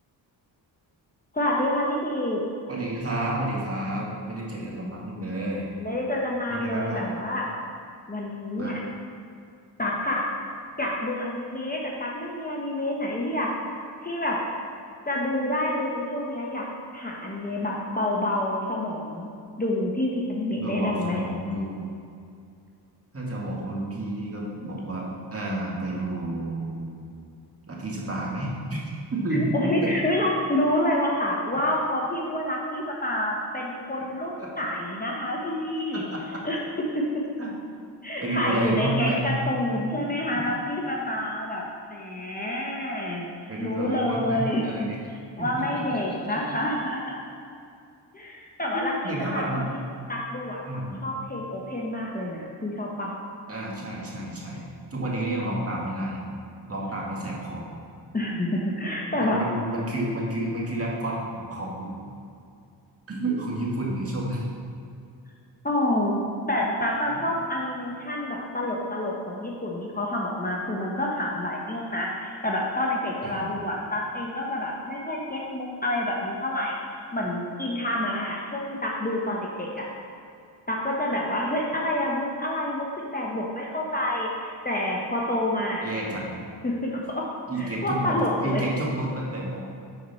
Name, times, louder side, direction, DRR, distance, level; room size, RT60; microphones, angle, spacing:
voice 1, 1.3-2.4 4.5-5.3 5.8-7.4 8.1-8.8 9.8-10.3 10.8-13.5 14.0-14.4 15.1-16.7 16.9-19.3 19.6-21.2 29.3-36.0 36.4-36.6 36.9-37.0 38.0-41.6 41.9-43.3 43.6-44.9 45.4-47.2 48.1-49.8 50.1-53.1 58.1-59.4 65.6-66.2 66.5-76.8 77.1-79.9 80.7-82.9 83.1-85.9 86.6-87.3 87.6-88.6, left 1 dB, 20° left, -3 dB, 1.1 m, -28 dB
voice 2, 2.7-5.7 6.5-7.1 8.6-8.8 20.6-21.8 23.1-27.1 27.7-28.8 29.1-29.9 34.4-34.5 36.1-36.2 37.4-37.5 38.2-39.3 43.5-45.0 45.4-46.6 48.7-49.7 50.6-51.0 53.5-54.7 54.9-56.2 56.7-57.7 59.1-62.1 63.1-64.5 73.2-73.5 85.8-86.3 87.5-89.7, right 1 dB, 30° right, -4 dB, 2.1 m, -30 dB
10.0 x 4.8 x 4.2 m, 2.4 s
cardioid pair, 75°, 44 cm